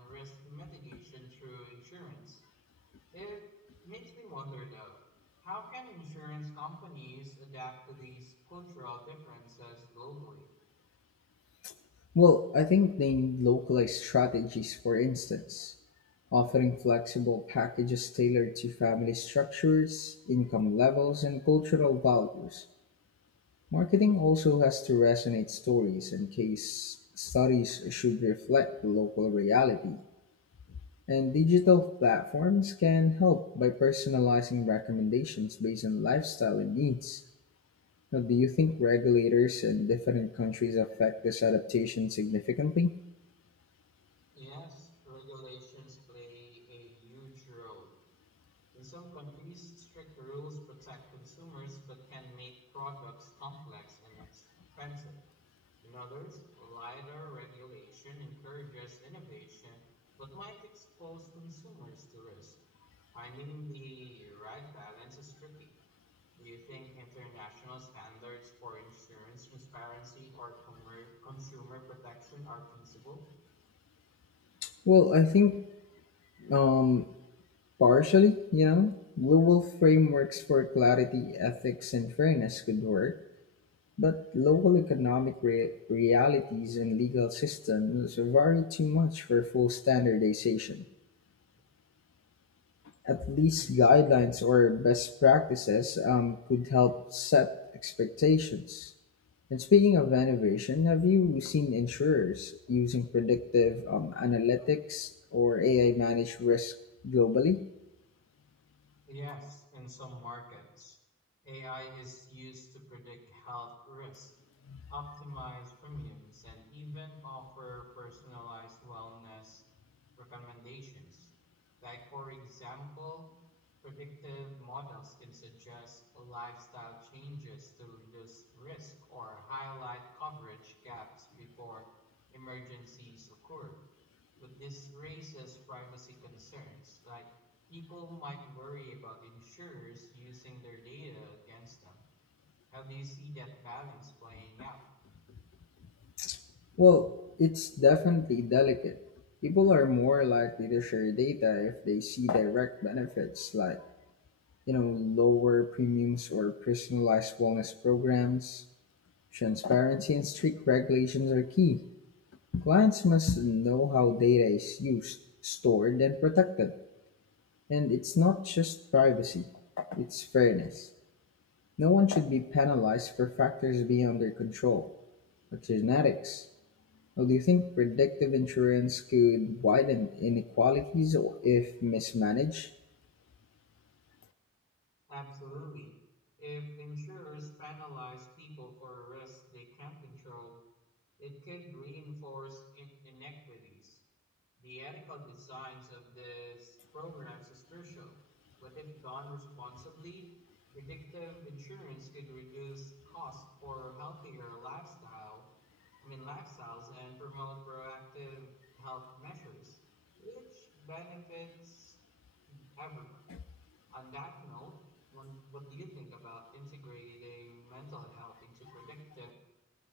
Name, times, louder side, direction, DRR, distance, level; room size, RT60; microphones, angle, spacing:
voice 1, 0.0-2.4 3.1-3.4 3.8-5.0 5.4-10.5 44.3-47.9 48.7-54.5 54.8-55.2 55.8-59.8 60.2-62.6 63.1-65.7 66.3-73.2 79.9-80.1 93.5-93.8 104.6-104.7 109.1-111.0 111.4-114.3 114.9-119.6 120.2-121.3 121.8-123.2 123.8-131.9 132.3-133.8 134.4-137.3 137.7-142.0 142.7-144.8 185.1-185.9 186.4-190.6 191.2-194.0 194.6-198.2 198.6-200.2 200.7-205.4 206.0-209.8 210.2-212.0 212.5-213.2 213.9-214.7 215.1-219.3, left 1 dB, 15° left, -3 dB, 4.5 m, -48 dB
voice 2, 12.1-15.7 16.3-22.7 23.7-30.0 31.1-37.2 38.1-42.9 74.6-75.6 76.4-77.1 77.8-83.1 84.0-90.8 93.0-97.5 97.8-98.9 99.5-106.8 107.0-107.6 114.7-114.8 146.2-146.4 146.8-147.1 147.4-149.0 149.4-153.8 154.7-158.6 159.3-161.8 162.5-165.2 165.4-166.7 167.7-169.5 169.8-170.9 171.8-174.9 175.5-176.5 177.2-182.7, left 6 dB, 70° left, 10 dB, 0.4 m, -27 dB
19.0 x 17.5 x 3.5 m, 1.0 s
head